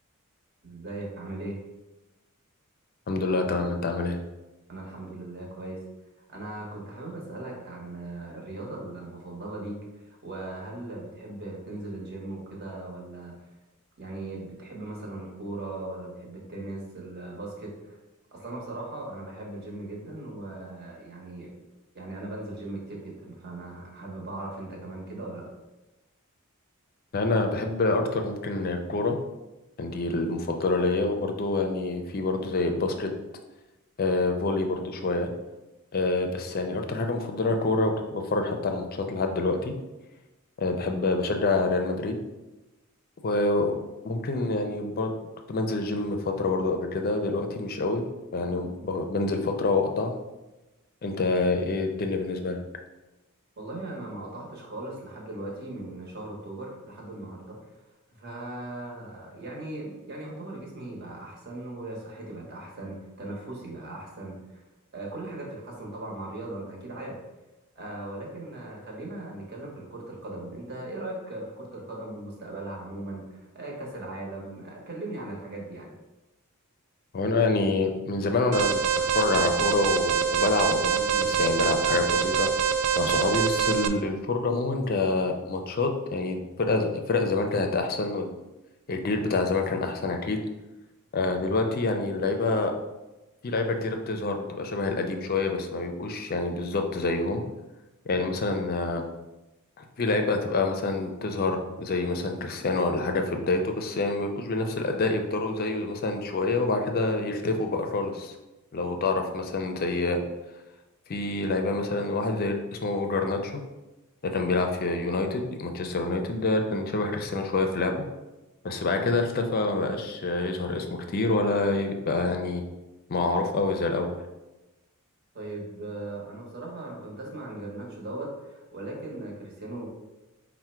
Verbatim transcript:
ازيك عامل ايه؟ الحمد لله تمام، انت عامل ايه؟ انا الحمد لله كويس. انا كنت حابب اسالك عن الرياضه المفضله ليك، وهل بتحب تنزل الجيم وكده، ولا يعني بتحب مثلا الكوره، ولا بتحب التنس الباسكت؟ اصلا انا بصراحه انا بحب الجيم جدا، ويعني يعني انا بنزل جيم كتير جدا، فانا حابب اعرف انت كمان كده ولا لا. انا بحب اكتر ممكن الكوره، دي المفضله ليا. وبرضه يعني في برضه زي الباسكت، آه فولي برضه شويه. آه بس يعني اكتر حاجه مفضله الكوره، وكنت بتفرج حتى على الماتشات لحد دلوقتي. آه بحب بشجع ريال مدريد. وممكن يعني برضه كنت بنزل الجيم فتره برضه قبل كده، دلوقتي مش قوي. يعني ب- بنزل فتره واقطع. انت ايه الدنيا بالنسبه لك؟ والله انا ما قطعتش خالص لحد دلوقتي من شهر اكتوبر لحد النهارده. ف يعني يعني يعتبر جسمي بقى احسن، وصحتي بقت احسن، تنفسي بقى احسن. آه، كل حاجه بتتحسن طبعا مع الرياضه، انت اكيد عارف. آه، ولكن آه، خلينا نتكلم في كرة القدم. انت ايه رأيك في كرة القدم ومستقبلها عموما؟ آه، كأس العالم، آه، كلمني عن الحاجات دي يعني. هو انا يعني من زمان وانا بتفرج على كوره و- وبلعب عموما، بس يعني بلعب حاجات بسيطه مع صحابي. بس ال- الفرجه عموما كماتشات، يعني فرقه فرق زمان كانت احسن. والجيل بتاع زمان كان احسن اكيد. آه دلوقتي يعني اللعيبه، في لعيبه كتيره بتظهر بتبقى شبه القديم شويه، بس ما بيبقوش يعني بالظبط زيهم. يعني مثلا آه، في لعيبه تبقى مثلا تظهر زي مثلا كريستيانو ولا حاجه في بدايته، بس يعني ما بيبقوش بنفس الاداء، يفضلوا زيه مثلا شويه وبعد كده يختفوا بقى خالص. لو تعرف مثلا زي، في لعيبه مثلا واحد زي اسمه جارناتشو، ده كان بيلعب في يونايتد مانشستر يونايتد، ده كان شبه كريستيانو شويه في لعبه. بس بعد كده اختفى، ما بقاش يظهر اسمه كتير ولا يبقى يعني معروف قوي زي الاول. طيب، آه، انا بصراحة انا كنت اسمع عن جرناتشو دوت، ولكن آه، كريستيانو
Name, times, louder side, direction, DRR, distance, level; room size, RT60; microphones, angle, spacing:
voice 1, 0.6-1.6 4.7-5.8 6.3-13.3 14.0-18.0 18.3-21.5 21.9-25.5 53.6-57.7 58.1-64.6 64.9-67.2 67.7-75.9 125.3-129.9, right 2 dB, 45° right, -2 dB, 1.0 m, -38 dB
voice 2, 3.1-4.2 27.1-29.2 29.8-33.1 34.0-35.3 35.9-39.7 40.6-42.2 43.2-43.7 44.0-45.1 45.5-48.0 48.3-50.1 51.0-52.6 77.1-82.5 83.0-88.3 88.9-90.4 91.1-92.7 93.4-97.4 98.1-99.0 99.8-108.3 108.7-110.2 111.1-113.6 114.2-118.0 118.6-122.6 123.1-124.2, left 3 dB, 40° left, 5 dB, 0.4 m, -27 dB
Alarm, 78.5-83.9, right 6 dB, 70° right, 0.3 m, -25 dB
4.5 x 2.1 x 4.3 m, 1.1 s
head